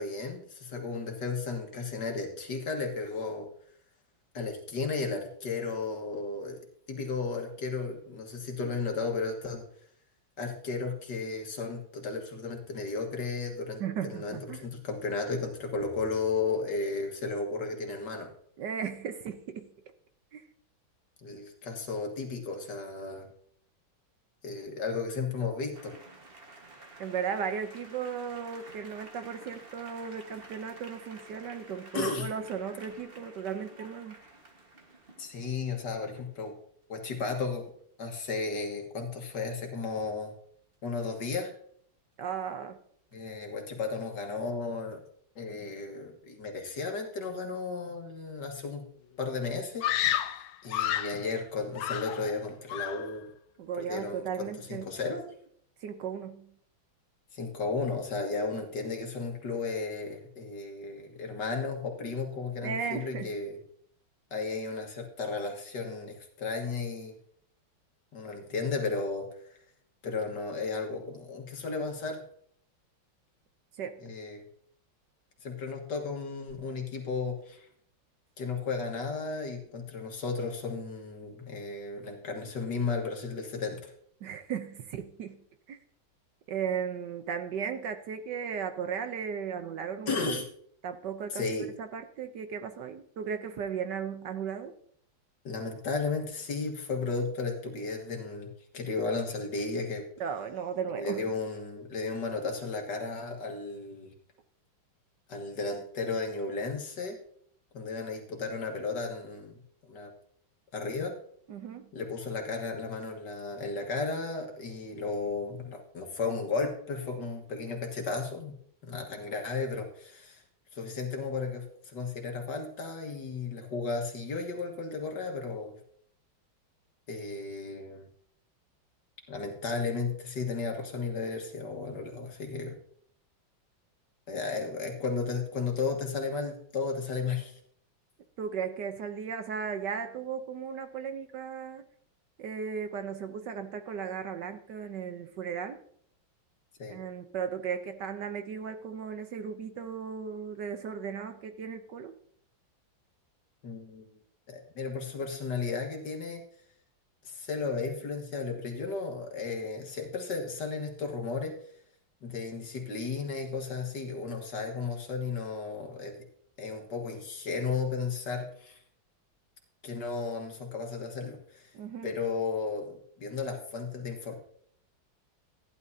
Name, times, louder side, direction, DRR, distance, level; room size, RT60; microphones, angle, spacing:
voice 1, 0.0-3.5 4.3-6.6 6.9-9.6 10.4-18.3 21.2-23.3 24.4-25.9 31.9-32.3 35.2-36.5 36.9-37.7 38.0-40.3 40.8-41.5 43.1-45.0 45.4-48.8 49.2-49.9 50.6-53.3 53.7-55.2 57.3-63.6 64.3-67.1 68.1-69.6 70.0-72.2 74.0-74.4 75.4-77.7 78.4-83.9 90.1-90.5 91.3-91.7 95.4-100.1 101.0-104.1 105.3-107.2 107.7-109.5 109.9-110.1 110.7-111.2 111.9-118.5 118.8-120.4 120.7-125.8 127.1-128.0 129.3-132.8 134.3-137.5 146.8-147.0 153.6-154.0 154.5-156.4 157.2-161.5 162.2-166.2 166.6-168.8 169.8-171.7 172.0-174.3, left 4 dB, 60° left, 3 dB, 2.2 m, -34 dB
voice 2, 13.8-14.6 18.6-19.7 20.3-20.4 27.0-34.2 42.2-42.8 53.6-54.9 55.8-56.5 62.6-63.3 73.8-74.0 84.2-85.4 85.7-85.8 86.5-90.4 90.8-91.4 91.8-94.7 100.2-101.2 111.5-111.9 138.4-141.8 142.4-145.8 146.9-152.1 171.7-172.1, right 7 dB, 65° right, 8 dB, 1.3 m, -36 dB
sound 1, 25.7-36.5 38.4-38.5 38.8-39.1 43.1-43.4, right 2 dB, 30° right, 1.6 m, -52 dB
Screaming, 49.8-51.2 51.8-52.4 52.7-53.1, left 11 dB, 90° left, 1.5 m, -30 dB
14.5 x 11.0 x 2.8 m, 0.62 s
omnidirectional pair, 2.2 m